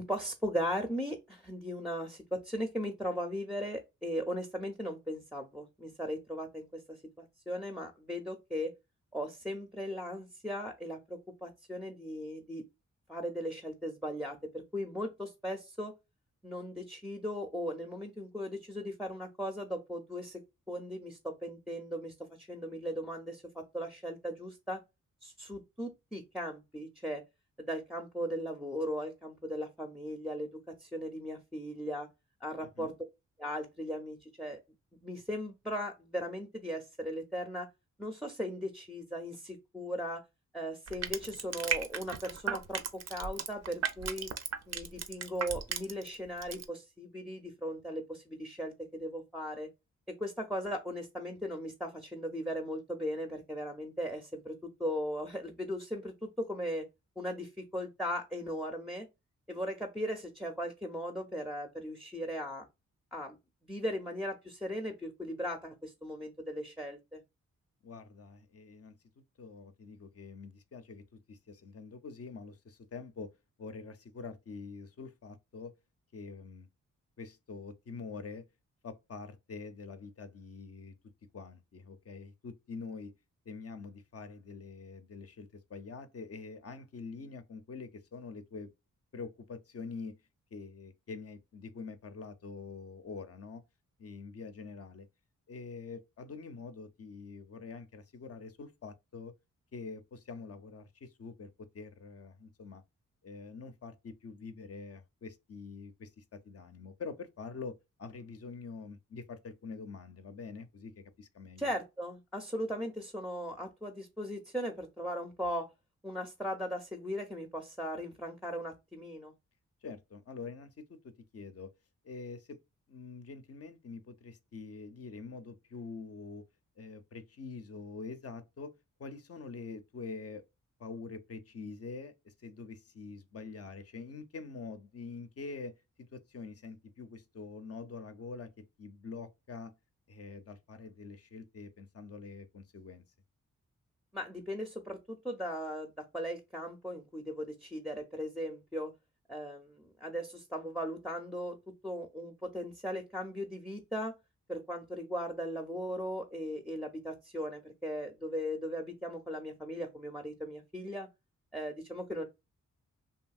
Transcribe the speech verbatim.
un po' sfogarmi di una situazione che mi trovo a vivere e onestamente non pensavo mi sarei trovata in questa situazione, ma vedo che ho sempre l'ansia e la preoccupazione di di fare delle scelte sbagliate, per cui molto spesso non decido o nel momento in cui ho deciso di fare una cosa, dopo due secondi mi sto pentendo, mi sto facendo mille domande se ho fatto la scelta giusta s su tutti i campi, cioè dal campo del lavoro al campo della famiglia, all'educazione di mia figlia, al Mh-mh. rapporto con gli altri, gli amici, cioè m mi sembra veramente di essere l'eterna non so se indecisa, insicura, ehm, se invece sono una persona troppo cauta per cui mi dipingo mille scenari possibili di fronte alle possibili scelte che devo fare. E questa cosa onestamente non mi sta facendo vivere molto bene perché veramente è sempre tutto vedo sempre tutto come una difficoltà enorme e vorrei capire se c'è qualche modo per per riuscire a a vivere in maniera più serena e più equilibrata questo momento delle scelte. Guarda, ehm, innanzitutto ti dico che mi dispiace che tu ti stia sentendo così, ma allo stesso tempo vorrei rassicurarti sul fatto che, mhmm, questo timore fa parte della vita di tutti quanti, okay, tutti noi temiamo di fare delle delle scelte sbagliate e anche in linea con quelle che sono le tue preoccupazioni che che mi hai di cui mi hai parlato ora, no, in via generale. Ehm, ad ogni modo ti vorrei anche rassicurare sul fatto che possiamo lavorarci su per poter, eh, insomma, ehm, non farti più vivere questi questi stati d'animo. Però per farlo avrei bisogno di farti alcune domande, va bene? Così che capisca meglio. Certo, assolutamente sono a tua disposizione per trovare un po' una strada da seguire che mi possa rinfrancare un attimino. Certo, allora innanzitutto ti chiedo, ehm, se, mhmm, gentilmente mi potresti dire in modo più, ehm, preciso, esatto, quali sono le tue paure precise se dovessi sbagliare? Cioè in che modi in che situazioni senti più questo nodo alla gola che ti blocca, ehm, dal fare delle scelte pensando alle conseguenze? Ma dipende soprattutto da da qual è il campo in cui devo decidere. Per esempio, ehm, adesso stavo valutando tutto un potenziale cambio di vita per quanto riguarda il lavoro e e l'abitazione, perché dove dove abitiamo con la mia famiglia, con mio marito e mia figlia, ehm, diciamo che non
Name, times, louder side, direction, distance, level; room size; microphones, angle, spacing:
voice 1, 0.0-8.7 9.1-12.6 13.1-15.9 16.4-24.8 25.2-27.2 27.6-32.1 32.4-32.9 33.4-34.6 35.0-37.7 38.0-40.2 40.5-44.3 44.7-49.7 50.1-56.9 57.2-59.1 59.5-62.7 63.1-63.4 63.6-67.2 111.6-115.7 116.0-119.3 144.1-148.9 149.3-151.6 151.8-154.1 154.5-161.1 161.5-162.3, equal, ahead, 0.5 m, -38 dB
voice 2, 32.6-32.9 67.8-73.3 73.6-75.7 76.1-76.7 77.2-78.4 78.8-80.9 81.3-83.1 83.5-88.7 89.1-90.1 90.5-93.6 94.0-95.1 95.5-99.3 99.7-102.8 103.2-111.7 119.8-121.7 122.0-122.6 122.9-126.4 126.8-128.7 129.0-130.4 130.8-135.7 136.0-139.7 140.1-143.0, left 4 dB, 50° left, 0.6 m, -45 dB
Crushing, 40.9-46.2 46.4-46.6, right 7 dB, 55° right, 0.5 m, -35 dB
2.7 x 2.7 x 2.3 m
cardioid pair, 70°, 31 cm